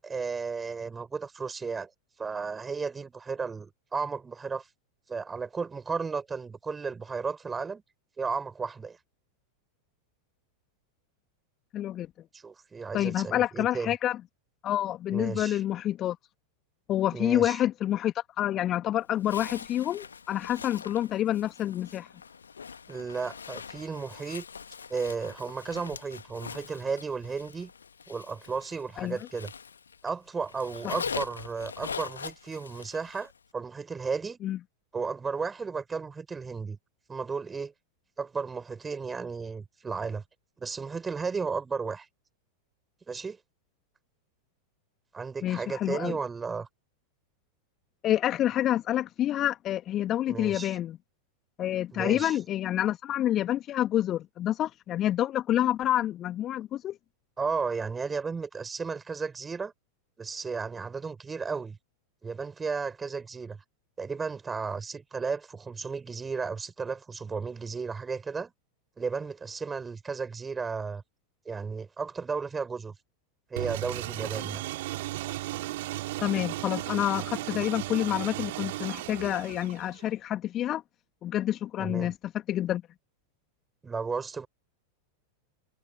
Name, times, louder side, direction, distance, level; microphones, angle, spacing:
voice 1, 0.0-1.9 2.2-4.7 5.1-7.8 8.2-9.0 12.3-13.9 15.1-15.6 17.1-17.6 22.9-24.4 24.9-27.7 28.1-29.5 30.0-34.4 34.9-36.8 37.1-37.7 38.2-40.2 40.6-42.1 43.1-43.4 45.1-46.7 50.3-50.8 51.9-52.4 57.4-59.7 60.2-61.8 62.2-63.6 64.0-68.5 69.0-71.0 71.5-72.9 73.5-74.6 81.8-82.1 83.8-84.5, right 5 dB, 15° right, 6.0 m, -34 dB
voice 2, 11.7-12.1 12.9-14.2 14.6-16.2 16.9-22.1 29.0-29.2 30.8-30.9 34.4-34.6 45.4-46.2 48.0-51.0 51.6-57.0 76.2-80.8 81.2-82.8, left 12 dB, 30° left, 1.9 m, -28 dB
Zipper (clothing), 19.2-30.1 30.4-33.4, left 6 dB, 70° left, 1.7 m, -42 dB
sound 1, 73.6-80.1, right 17 dB, 55° right, 4.0 m, -35 dB
figure-of-eight pair, 90°, 0 cm